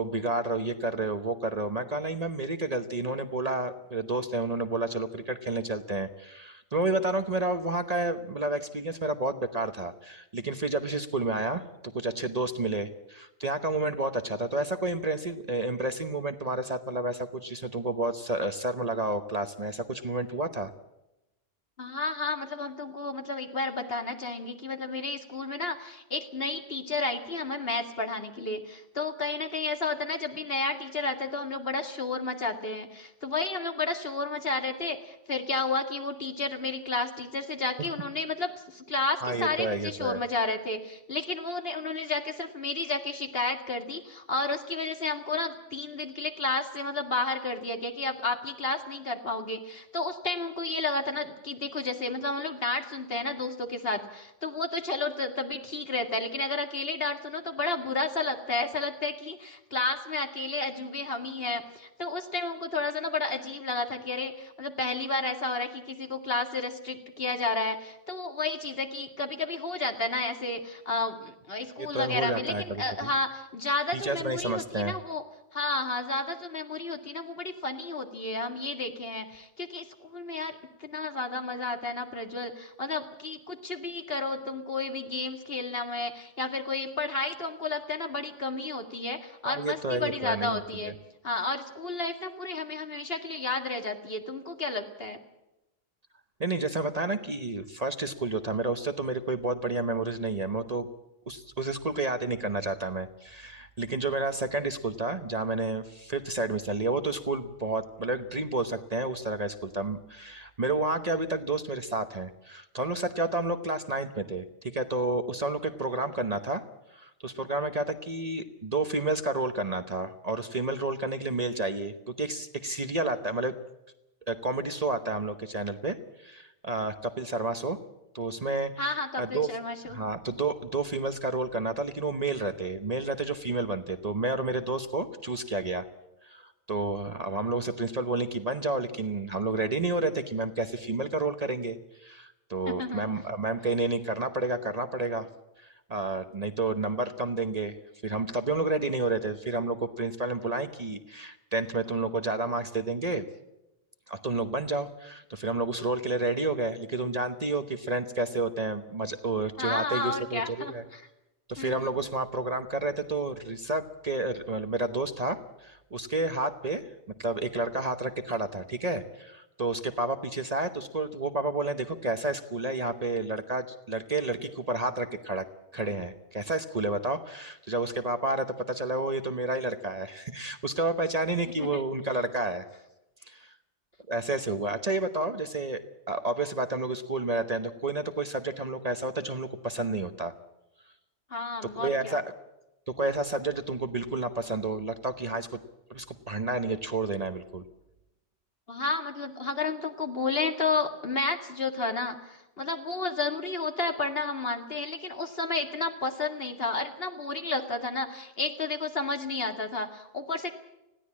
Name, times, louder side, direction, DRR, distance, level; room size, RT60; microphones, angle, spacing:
voice 1, 0.0-20.7 39.2-40.2 71.8-73.1 73.9-74.9 89.4-90.9 96.4-100.9 101.3-116.6 116.9-123.6 124.3-127.8 128.1-129.5 129.8-135.9 136.2-145.3 145.6-147.8 148.0-153.3 154.1-160.8 161.5-166.8 167.2-175.5 175.7-182.6 183.3-183.5 184.1-190.3 191.7-192.2 193.0-195.6 195.9-197.6, right 2 dB, 35° right, 9 dB, 1.0 m, -30 dB
voice 2, 21.8-75.2 75.5-90.9 91.2-95.2 128.8-130.0 142.7-143.0 159.6-161.0 161.6-162.0 181.4-181.8 191.3-192.2 198.7-210.5, left 3 dB, 55° left, 5 dB, 2.3 m, -32 dB
20.5 x 15.5 x 8.5 m, 0.93 s
omnidirectional pair, 1.2 m